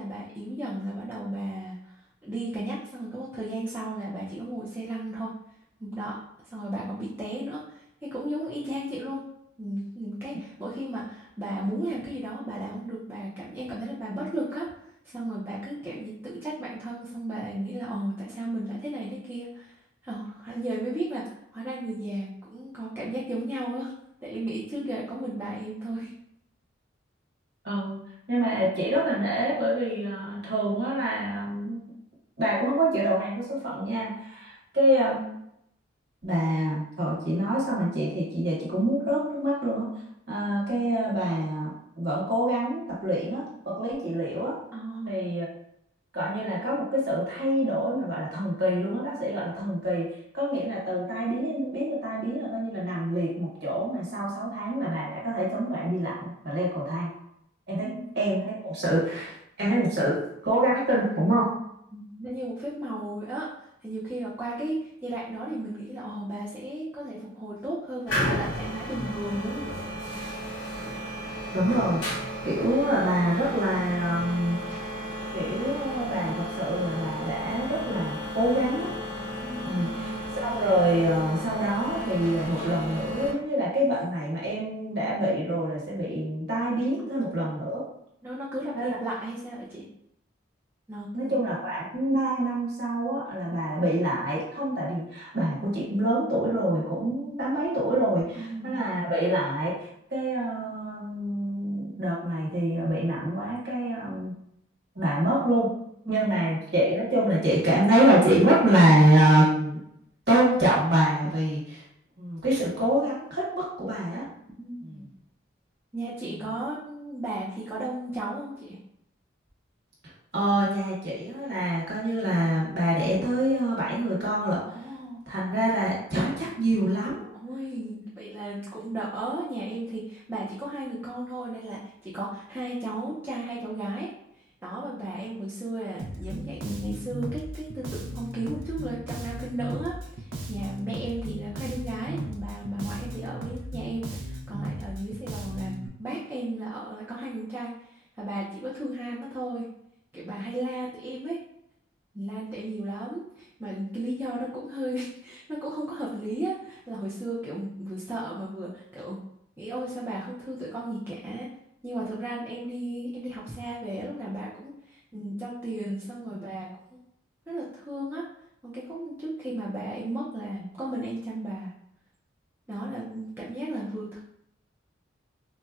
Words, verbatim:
bà yếu dần rồi bắt đầu bà đi cà nhắc, xong rồi có một thời gian sau là bà chỉ có ngồi xe lăn thôi đó, xong rồi bà còn bị té nữa. Cái cũng giống y chang chị luôn. Ừ, cái mỗi khi mà bà muốn làm cái gì đó bà làm không được, bà cảm em cảm thấy là bà bất lực á, xong rồi bà cứ kiểu như tự trách bản thân, xong bà nghĩ là ồ tại sao mình lại thế này thế kia. Ờ, giờ mới biết là hóa ra người già cũng có cảm giác giống nhau á, tại em nghĩ trước giờ có mình bà em thôi. Ừ, nhưng mà chị rất là nể, bởi vì ờ, thường á là bà cũng không có chịu đầu hàng của số phận nha. Cái ờ, bà thôi chị nói xong rồi, chị thì chị giờ chị cũng muốn rớt nước mắt luôn á. À, cái ờ, bà vẫn cố gắng tập luyện á, vật lý trị liệu á, Ờ, thì gọi như là có một cái sự thay đổi mà gọi là thần kỳ luôn á, bác sĩ gọi là thần kỳ. Có nghĩa là từ tai biến biến từ tai biến là coi như là nằm liệt một chỗ, mà sau sáu tháng là bà đã có thể chống gậy đi lại và leo cầu thang. Em thấy em thấy một sự em thấy một sự cố gắng kinh khủng không? nó như một phép màu vậy á. Thì nhiều khi là qua cái giai đoạn đó thì mình nghĩ là ồ bà sẽ có thể phục hồi tốt hơn và trở lại trạng thái bình thường nữa. Đúng rồi, kiểu là bà rất là um, kiểu bà thật sự là bà đã rất là cố gắng. Ừ. Xong rồi ờ, sau đó thì một lần nữa, giống như là cái bệnh này mà em đã bị rồi là sẽ bị tai biến thêm một lần nữa. nó nó cứ lặp đi Đó lặp là lại hay sao vậy chị? Nó nói cứ chung là khoảng ba năm sau á, là bà bị lại. Không, tại vì bà của chị cũng lớn tuổi rồi, cũng tám mấy tuổi rồi, ừ. Thế là bị lại. Cái ờ, đợt này thì bị nặng quá, cái ờ, bà mất luôn. Nhưng mà chị nói chung là chị cảm thấy là chị rất là ờ, tôn trọng bà, vì ừ, cái sự cố gắng hết mức của bà á. Ừ. Nhà chị có bà thì có đông cháu không chị? Ờ, nhà chị á là coi như là bà đẻ tới ờ, bảy người con lận, Ồ, thành ra là cháu chắc nhiều lắm. ôi, vậy là cũng đỡ. Nhà em thì bà chỉ có hai người con thôi nên là chỉ có hai cháu trai hai cháu gái. Đó, và bà em hồi xưa là giống vậy, ngày xưa cái cái tư tưởng phong kiến một chút là trọng nam khinh nữ á. Nhà mẹ em thì là hai đứa gái, bà bà ngoại em thì ở với nhà em, còn lại ở dưới Sài Gòn là bác em là ở là có hai đứa trai, và bà chỉ có thương hai nó thôi. Kiểu bà hay la tụi em ấy, la tụi em nhiều lắm, mà cái lý do nó cũng hơi nó cũng không có hợp lý á, là hồi xưa kiểu vừa sợ mà vừa kiểu nghĩ ôi sao bà không thương tụi con gì cả. Nhưng mà thực ra em đi em đi học xa về lúc nào bà cũng ừ, cho tiền, xong rồi bà cũng rất là thương á. Còn cái khúc trước khi mà bà em mất là có mình em chăm bà, đó là cảm giác là vừa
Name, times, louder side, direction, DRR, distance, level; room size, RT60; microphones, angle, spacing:
voice 1, 0.0-2.0 2.2-5.3 5.8-6.2 6.4-9.2 9.6-19.8 20.0-23.9 24.2-26.1 44.7-45.2 57.8-58.0 61.9-63.5 63.8-69.7 79.4-80.2 88.2-89.8 90.9-91.3 93.3-93.6 98.3-98.8 106.1-106.3 114.6-115.1 115.9-118.8 124.7-125.2 127.3-134.1 134.6-149.6 150.1-151.4 152.1-159.2 159.6-161.5 161.8-166.7 167.5-168.2 168.6-171.7 172.7-174.2, right 1 dB, 10° right, -8 dB, 0.4 m, -34 dB
voice 2, 27.6-28.0 28.3-31.8 32.4-35.2 36.2-39.9 40.3-44.5 45.1-45.5 46.1-50.0 50.3-57.1 57.7-57.9 58.1-60.2 60.4-61.5 71.5-72.0 72.4-74.6 75.3-78.9 79.6-87.8 88.7-89.0 91.1-104.3 104.9-105.7 106.1-109.8 110.3-111.8 112.2-114.2 114.8-115.0 120.3-124.6 125.3-127.2, right 1 dB, 55° right, -6 dB, 1.2 m, -26 dB
sound 1, 68.1-83.3, equal, 65° left, 1.4 m, -34 dB
Bass guitar, 136.0-145.9, right 1 dB, 85° right, 0.5 m, -36 dB
4.0 x 2.1 x 2.3 m, 0.75 s
head